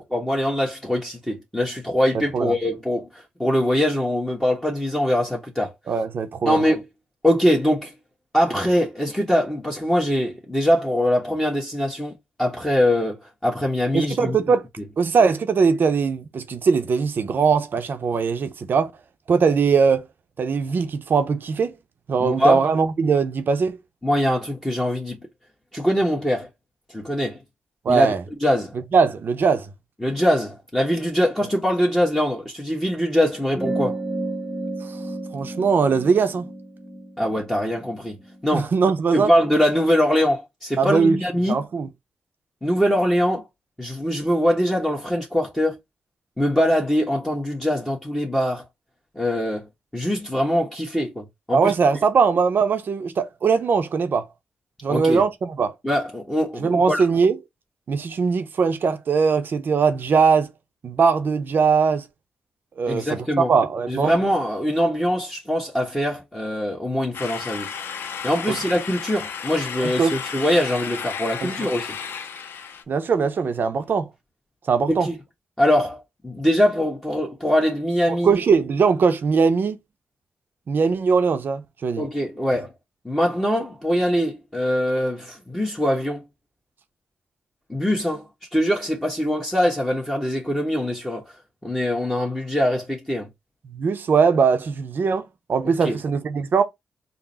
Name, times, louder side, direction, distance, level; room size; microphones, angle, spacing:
voice 1, 0.0-5.7 6.4-6.9 7.2-7.9 8.3-14.3 14.8-14.9 22.2-22.6 24.0-25.2 25.7-26.5 26.9-27.4 27.9-28.1 28.4-28.7 30.0-34.0 37.2-38.2 38.4-38.7 39.1-41.6 42.6-43.4 43.8-45.8 46.4-48.6 49.1-49.7 49.9-51.7 54.9-55.2 55.8-57.1 62.9-63.5 63.9-67.7 68.2-71.9 74.9-75.2 75.6-78.4 82.0-82.7 83.0-86.2 87.7-91.3 91.6-93.3 95.8-96.0, equal, 10° left, 1.1 m, -22 dB
voice 2, 5.9-6.6 13.9-14.7 15.0-18.9 19.3-20.0 20.4-21.7 22.1-23.8 27.8-28.2 28.9-29.7 35.3-36.4 38.5-39.3 40.8-41.2 41.5-41.9 51.5-54.3 54.8-55.7 56.6-57.4 57.9-60.5 60.8-62.1 62.8-64.1 68.5-68.6 69.8-70.1 71.4-71.7 72.9-74.1 74.7-75.1 78.2-79.8 80.7-82.0 93.6-96.6, right 5 dB, 60° right, 0.6 m, -20 dB
sound 1, 33.6-38.4, right 2 dB, 10° right, 0.9 m, -31 dB
sound 2, 67.1-72.8, left 7 dB, 75° left, 0.4 m, -33 dB
3.8 x 2.1 x 4.0 m
supercardioid pair, 50°, 4 cm